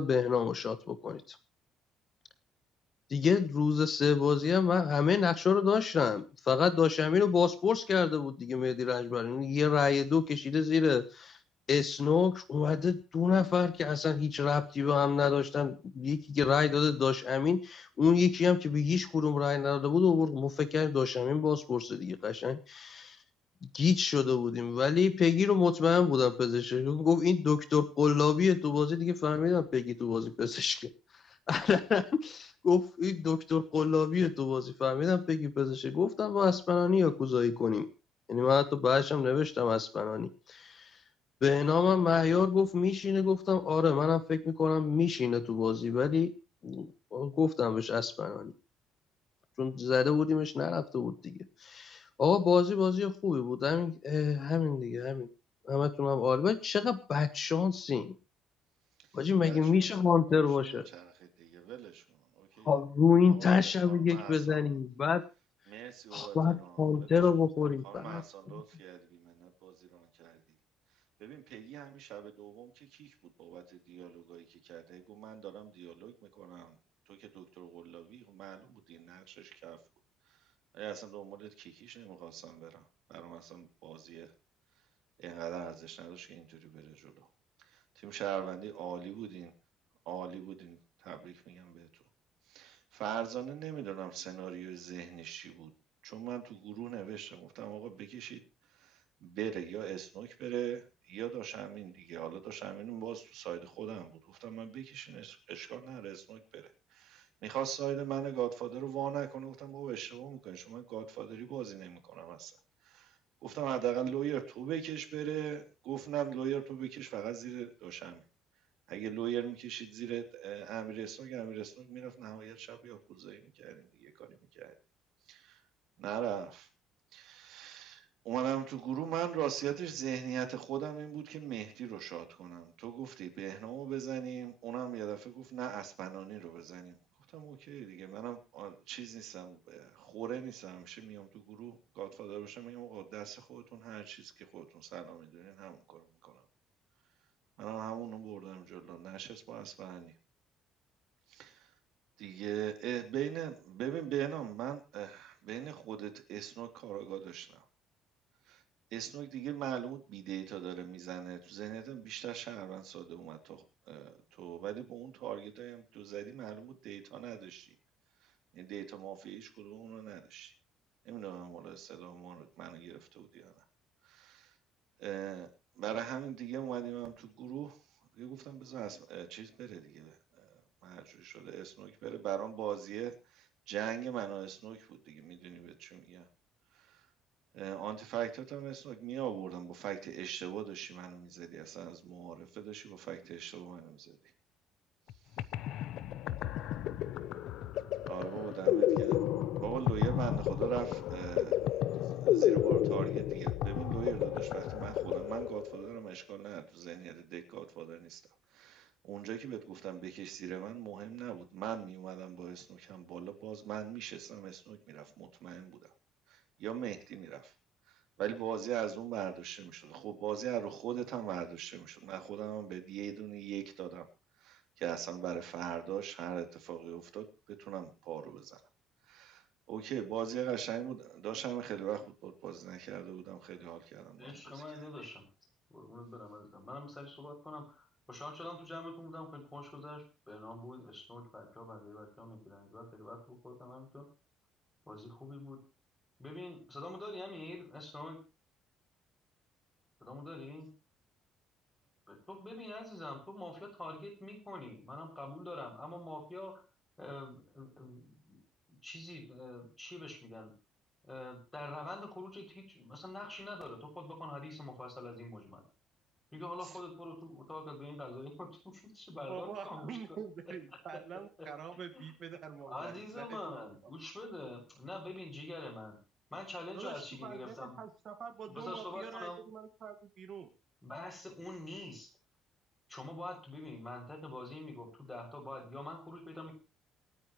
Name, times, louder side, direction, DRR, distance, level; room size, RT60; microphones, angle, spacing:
voice 1, 0.0-1.4 3.1-11.4 11.7-23.2 23.7-30.9 31.5-37.9 38.3-40.9 41.4-46.3 46.6-48.5 49.6-55.3 55.6-58.1 59.1-60.9 62.6-65.2 66.1-68.2, left 6 dB, 35° left, 11 dB, 1.1 m, -28 dB
voice 2, 59.0-59.9 60.3-62.7 63.3-64.8 65.7-67.2 67.8-70.4 71.2-76.8 77.1-79.8 80.7-82.8 83.1-84.3 85.2-87.3 87.6-89.5 90.1-91.9 92.5-95.7 96.0-98.4 98.7-112.6 112.8-118.2 118.9-124.7 125.3-125.6 126.0-126.7 127.1-137.0 137.3-146.4 147.6-150.1 151.3-151.7 152.2-157.6 158.5-158.6 158.9-167.7 168.2-170.5 171.0-173.6 174.0-174.5 175.0-175.5 175.8-177.8 178.2-186.3 186.7-187.1 187.5-194.2 198.0-199.2 199.5-208.2 208.5-215.9 216.3-217.5 217.9-224.1 224.4-228.6 229.1-234.6, right 10 dB, 75° right, 6 dB, 3.1 m, -41 dB
sound 1, 195.1-195.2 195.4-206.0, left 12 dB, 70° left, 0.8 m, -32 dB
voice 3, 234.2-235.2 235.7-244.1 244.9-245.6 246.2-248.2 250.0-250.7 252.1-256.6 257.0-258.4 258.7-260.5 261.0-265.6 266.3-270.2 271.4-271.5 271.9-272.1 272.7-276.0 276.3-277.8 278.5-279.4 280.8-282.1 282.9-286.5, left 1 dB, 10° left, 1 dB, 6.9 m, -46 dB
voice 4, 269.3-273.9 276.7-280.5, right 7 dB, 45° right, 7 dB, 1.9 m, -46 dB
27.5 x 9.7 x 3.2 m, 0.31 s
cardioid pair, 160°, 0 cm